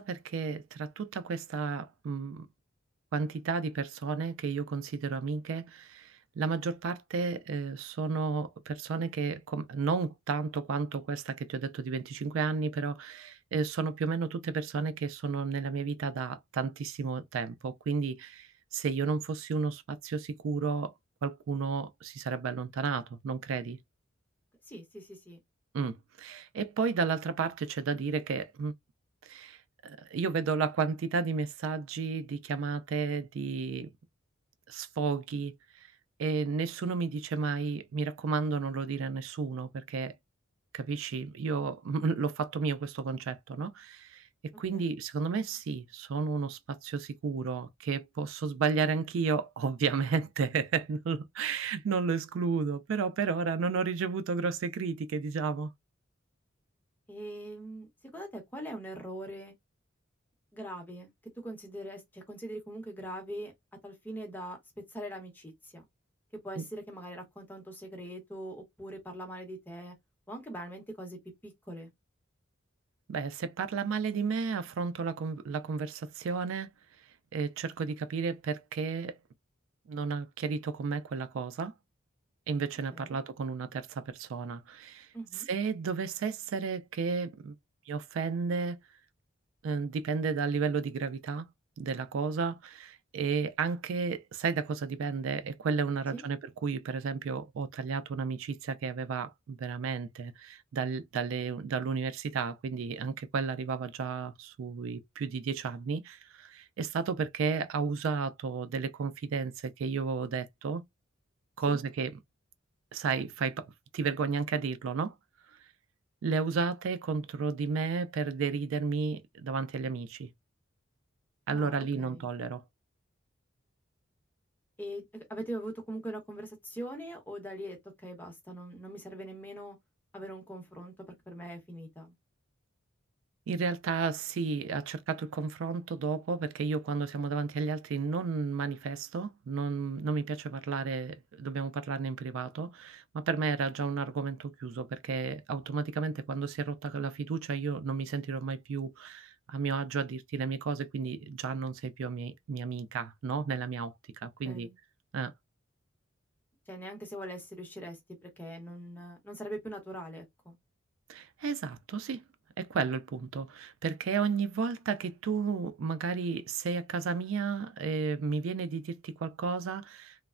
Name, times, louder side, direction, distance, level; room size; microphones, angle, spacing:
voice 1, 0.0-2.5 3.1-20.9 21.2-23.8 25.7-28.7 29.2-29.6 29.8-33.9 34.7-35.5 36.2-40.1 40.7-44.3 44.6-55.7 66.6-66.7 73.1-76.7 77.3-79.2 79.9-81.7 82.5-85.1 85.4-87.5 87.9-88.8 89.6-91.5 91.8-110.8 111.6-112.1 112.9-115.1 116.2-120.3 121.5-122.6 133.5-153.9 154.2-154.7 155.1-155.3 161.1-162.2 162.6-170.2, right 5 dB, 80° right, 0.3 m, -32 dB
voice 2, 24.7-25.4 44.7-44.9 57.1-59.5 60.5-61.1 61.4-63.5 63.8-65.8 66.4-69.9 70.3-71.9 82.9-83.2 85.1-85.5 96.1-96.2 111.7-111.8 121.5-122.3 124.8-127.8 128.0-129.8 130.1-130.9 131.3-132.1 154.4-154.7 156.7-160.6, right 1 dB, 10° left, 0.8 m, -42 dB
3.1 x 2.0 x 2.4 m
head